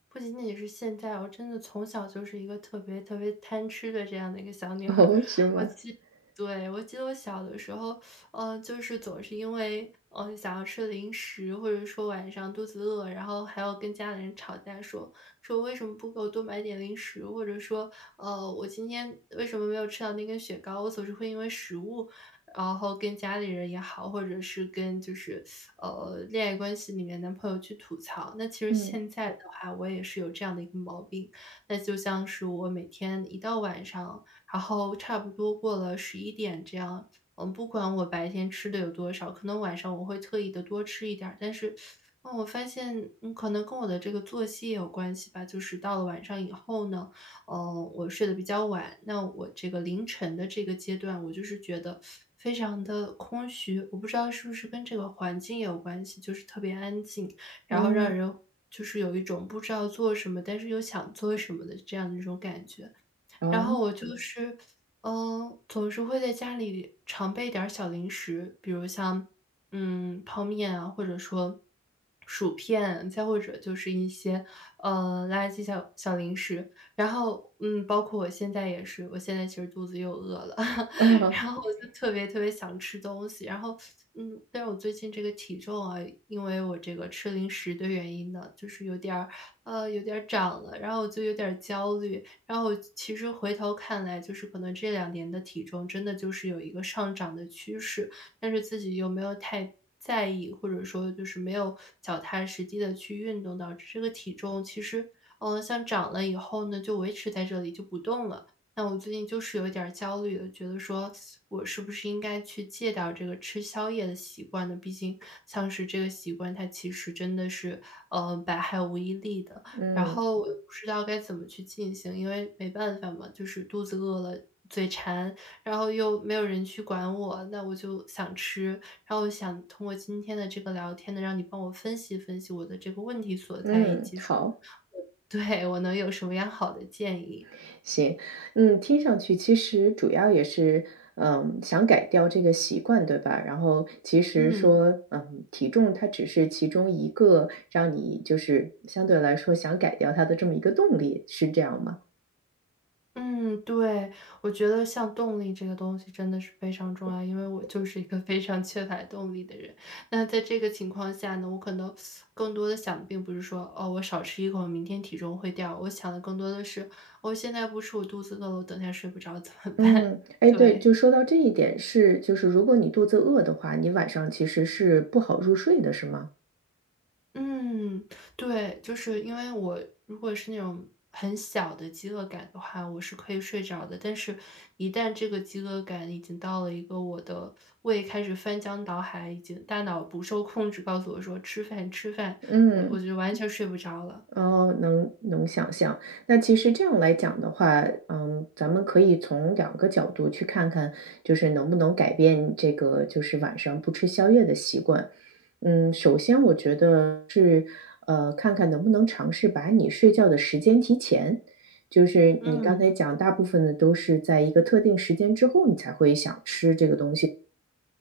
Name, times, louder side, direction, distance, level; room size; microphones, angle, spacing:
voice 1, 0.1-5.9 6.4-37.0 37.4-41.9 42.2-58.3 58.7-62.9 63.5-64.5 65.0-69.2 69.7-71.5 72.3-99.7 100.0-105.0 105.4-108.4 108.8-124.4 124.7-134.3 134.6-135.0 135.3-137.4 144.4-144.8 153.2-170.1 170.5-170.8 177.3-180.9 181.1-194.2 212.4-212.9, equal, ahead, 0.6 m, -33 dB
voice 2, 4.9-5.7 28.7-28.9 57.7-58.1 63.4-63.8 81.0-81.4 119.8-120.1 133.6-134.0 134.3-134.5 137.6-140.8 141.2-148.7 149.0-152.0 169.8-170.2 170.4-176.3 192.5-193.0 194.4-205.0 205.6-211.4 211.9-217.3, right 5 dB, 85° right, 0.4 m, -22 dB
5.2 x 2.1 x 2.2 m
head